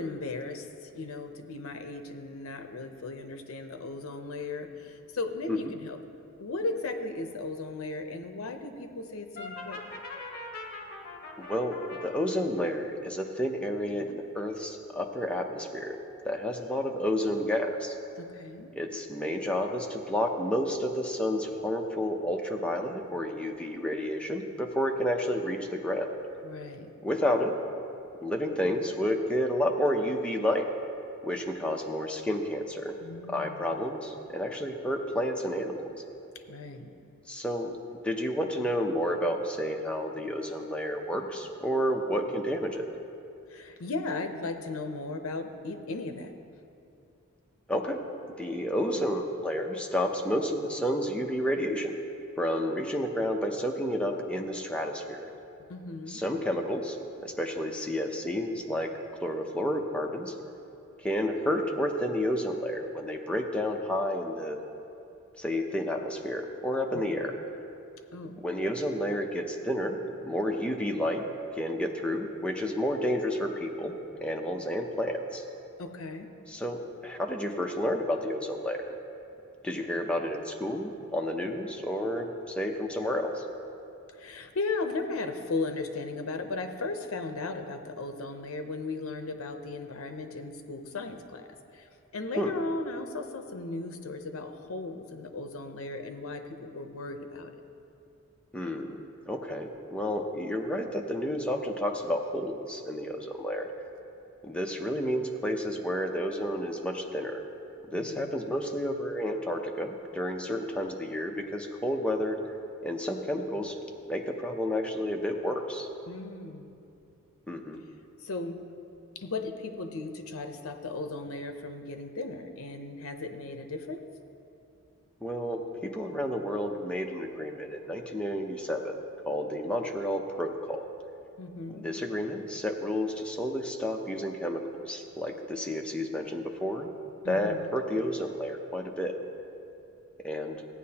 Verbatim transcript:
embarrassed, you know, to be my age and not really fully understand the ozone layer. So maybe you can Mhm. help. What exactly is the ozone layer and why do people say it's so important? Well, the ozone layer is a thin area in Earth's upper atmosphere that has a lot of ozone gas. Okay. Its main job is to block most of the sun's harmful ultraviolet or U V radiation before it can actually reach the ground. Right. Without it, living things would get a lot more U V light, which can cause more skin cancer, eye Mm, problems, and actually hurt plants and animals. right. So, did you want to know more about, say, how the ozone layer works, or what can damage it? Yeah, I'd like to know more about e- any of that. Okay. The ozone layer stops most of the sun's U V radiation from reaching the ground by soaking it up in the stratosphere. Some Mm-hmm. chemicals, especially C F Cs like chlorofluorocarbons, can hurt or thin the ozone layer when they break down high in the, say, thin atmosphere or up in the air. Oh, When the ozone layer gets thinner, more U V light can get through, which is more dangerous for people, animals, and plants. okay. So, how did you first learn about the ozone layer? Did you hear about it in school, on the news, or say from somewhere else? Yeah, I've never had a full understanding about it, but I first found out about the ozone layer when we learned about the environment in school science class. And later Hmm. on, I also saw some news stories about holes in the ozone layer and why people were worried about it. Hmm. Okay. Well, you're right that the news often talks about holes in the ozone layer. This really means places where the ozone is much thinner. This happens mostly over Antarctica during certain times of the year because cold weather and some chemicals make the problem actually a bit worse. Mm. Hmm. So, what did people do to try to stop the ozone layer from getting thinner? And has it made a difference? Well, people around the world made an agreement in nineteen ninety-seven called the Montreal Protocol. This Mm-hmm. agreement set rules to slowly stop using chemicals, like the C F Cs mentioned before, that Mm. hurt the ozone layer quite a bit. And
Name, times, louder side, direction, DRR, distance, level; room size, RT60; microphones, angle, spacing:
voice 1, 0.0-6.0 6.4-9.8 18.2-18.7 26.4-26.9 33.0-33.8 36.5-36.9 43.5-46.3 55.7-56.2 66.9-67.2 68.1-68.4 75.8-76.3 84.2-91.5 91.7-91.9 92.1-97.5 107.9-108.4 116.1-116.8 118.2-118.6 119.2-124.0 131.4-131.9 137.2-137.7, left 3 dB, 65° left, 7 dB, 0.7 m, -36 dB
Brass instrument, 9.4-12.1, left 2 dB, 50° left, 1.2 m, -41 dB
voice 2, 11.4-16.0 16.2-18.0 18.7-26.2 27.0-27.5 28.2-30.7 31.2-32.9 33.3-35.9 37.3-37.8 38.0-42.8 47.7-48.0 48.4-52.0 52.4-55.3 56.1-57.0 57.2-58.9 59.2-60.3 61.0-64.6 65.4-67.3 68.4-70.0 70.2-71.2 71.6-73.9 74.2-75.4 76.5-76.8 77.0-78.9 79.6-83.4 92.4-92.5 98.5-103.7 104.4-107.4 107.9-112.4 112.8-113.8 114.1-115.9 117.5-117.8 125.2-129.0 129.3-130.9 131.7-136.9 137.3-139.2 140.2-140.6, equal, 5° left, 1 dB, 0.6 m, -30 dB
14.5 x 9.4 x 2.8 m, 2.7 s
head